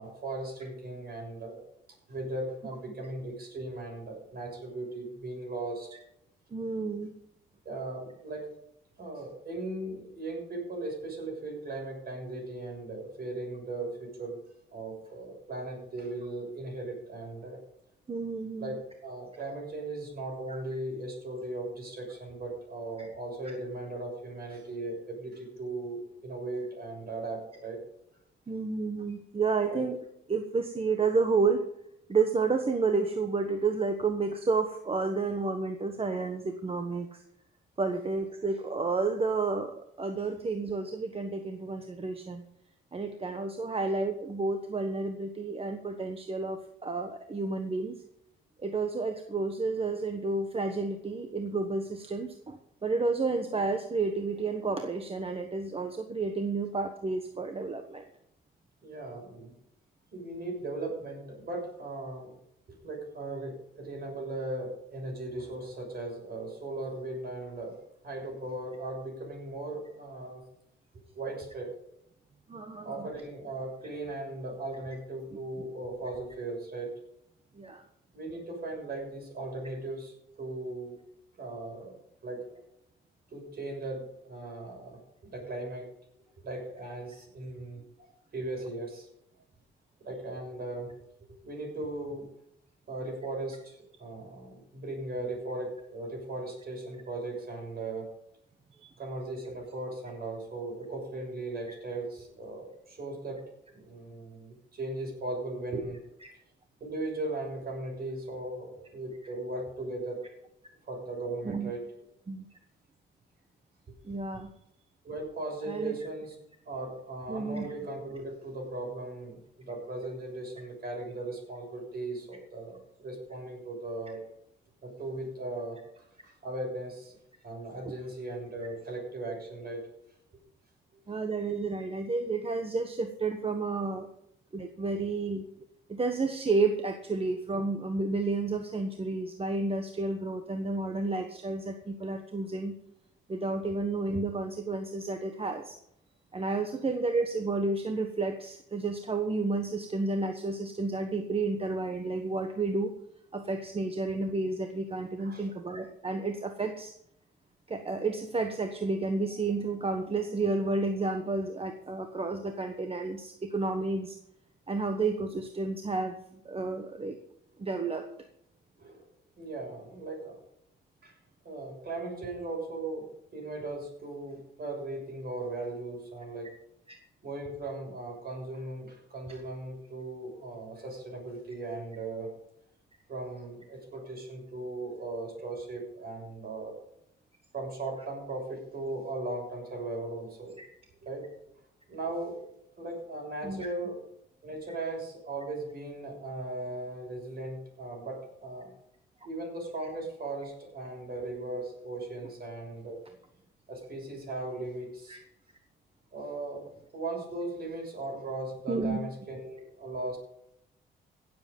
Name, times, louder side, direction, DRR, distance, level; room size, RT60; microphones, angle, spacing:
voice 1, 0.0-1.6 2.1-5.9 7.7-8.5 9.0-14.4 14.7-17.6 18.6-27.8 29.7-29.9 58.8-59.5 60.1-62.4 62.8-67.8 68.0-70.4 71.1-71.7 72.8-76.9 78.1-80.9 81.4-82.0 82.2-82.6 83.3-85.9 86.4-88.1 88.3-89.1 90.0-90.9 91.3-92.3 92.9-98.1 99.0-103.4 103.7-106.0 106.8-110.2 110.8-111.8 115.0-116.4 116.7-124.2 124.8-127.2 127.4-129.9 155.2-155.5 168.8-169.1 169.4-170.4 171.0-171.1 171.4-173.1 173.3-176.5 177.2-182.3 183.1-186.7 187.5-190.6 191.0-191.3 191.9-192.4 192.8-194.0 194.4-198.8 199.2-203.0 203.7-205.2 206.1-206.7 206.9-210.2, right 2 dB, 50° right, 1 dB, 6.9 m, -38 dB
voice 2, 6.5-7.1 18.1-18.7 23.0-23.1 28.5-30.0 30.3-31.6 32.1-37.2 37.8-42.4 42.9-48.0 48.6-58.0 72.5-73.1 77.5-77.8 98.8-98.9 101.7-101.8 106.2-106.3 111.4-111.7 112.3-112.5 114.0-114.5 115.6-116.0 117.3-117.7 127.8-127.9 131.1-134.1 134.5-135.5 135.9-142.7 143.3-145.8 146.3-152.9 153.3-156.9 157.7-164.2 164.7-167.2 167.6-168.1 176.9-177.0 190.6-190.7 193.4-193.7 205.1-205.2 208.7-209.0, right 3 dB, 30° right, 6 dB, 1.2 m, -31 dB
17.0 x 7.9 x 5.4 m, 0.76 s
cardioid pair, 90°, 20 cm